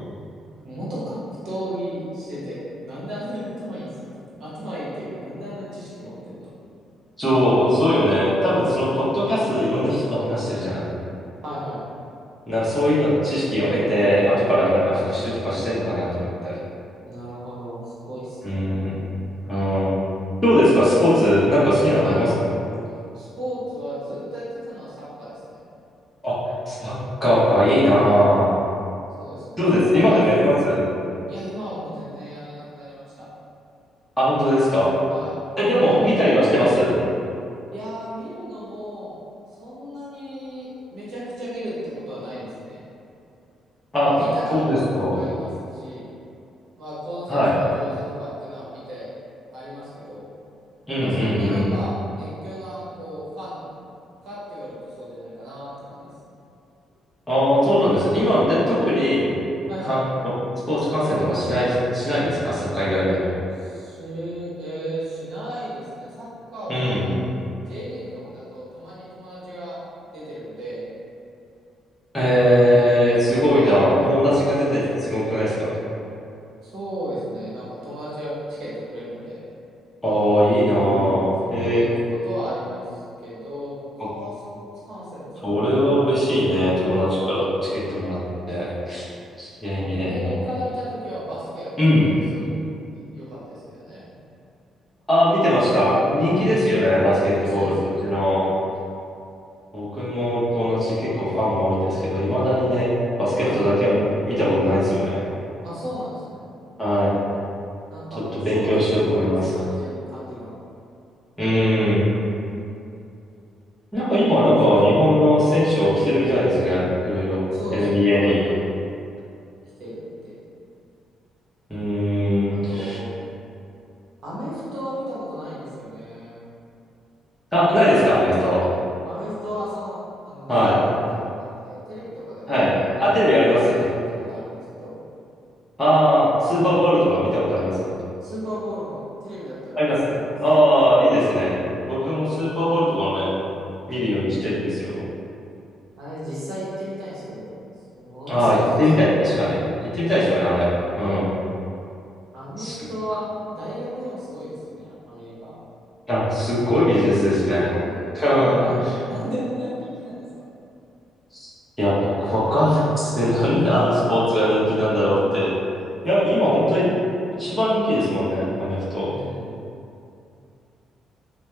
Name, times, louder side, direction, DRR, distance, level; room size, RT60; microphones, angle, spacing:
voice 1, 0.6-1.2 1.4-4.1 4.4-6.5 11.4-11.8 14.7-15.3 17.1-19.1 22.0-22.3 23.1-25.6 28.0-28.2 29.2-29.6 29.9-30.2 31.3-33.3 35.1-36.1 37.7-39.1 39.5-42.8 44.0-44.6 44.9-46.1 46.8-49.1 49.5-50.3 51.0-53.7 54.2-56.1 59.7-60.0 63.5-66.3 66.5-67.1 67.6-69.8 70.1-70.8 72.3-73.8 74.6-75.0 76.6-79.5 81.4-86.0 89.8-92.5 92.9-94.0 96.3-96.7 97.4-98.0 103.4-103.7 105.6-106.4 107.9-108.7 109.0-110.5 114.3-114.7 117.5-118.7 119.8-120.3 122.5-123.1 124.2-126.4 129.0-131.2 131.6-132.9 133.6-135.0 138.2-140.3 146.0-147.6 147.9-149.0 152.3-153.3 153.6-155.6 157.7-160.4 163.8-164.2 169.0-169.6, equal, 70° right, -8 dB, 0.8 m, -34 dB
voice 2, 7.2-10.9 12.5-16.6 18.4-18.9 19.5-20.0 20.4-22.3 26.2-26.4 26.7-26.9 27.2-28.5 29.6-30.8 34.2-34.9 35.6-37.0 43.9-44.1 44.5-45.1 47.3-47.5 50.9-51.6 57.3-59.4 59.9-60.3 60.7-63.3 66.7-67.1 72.1-75.8 80.0-81.8 85.4-88.2 88.5-89.0 89.4-90.3 91.8-92.1 95.1-97.7 98.0-98.5 99.7-102.9 103.2-105.2 106.8-107.2 108.4-109.4 111.4-112.0 113.9-117.4 117.7-118.4 121.7-123.0 127.5-128.6 130.5-130.7 132.5-132.7 133.0-133.8 135.8-137.7 139.7-140.1 140.4-141.6 141.9-143.3 143.9-145.0 148.3-151.2 152.6-152.7 156.1-157.7 158.1-158.7 161.4-161.5 161.8-165.5 166.0-166.9 167.4-169.1, equal, 10° left, -11 dB, 0.7 m, -20 dB
2.7 x 2.1 x 2.2 m, 2.6 s
cardioid pair, 90°, 0 cm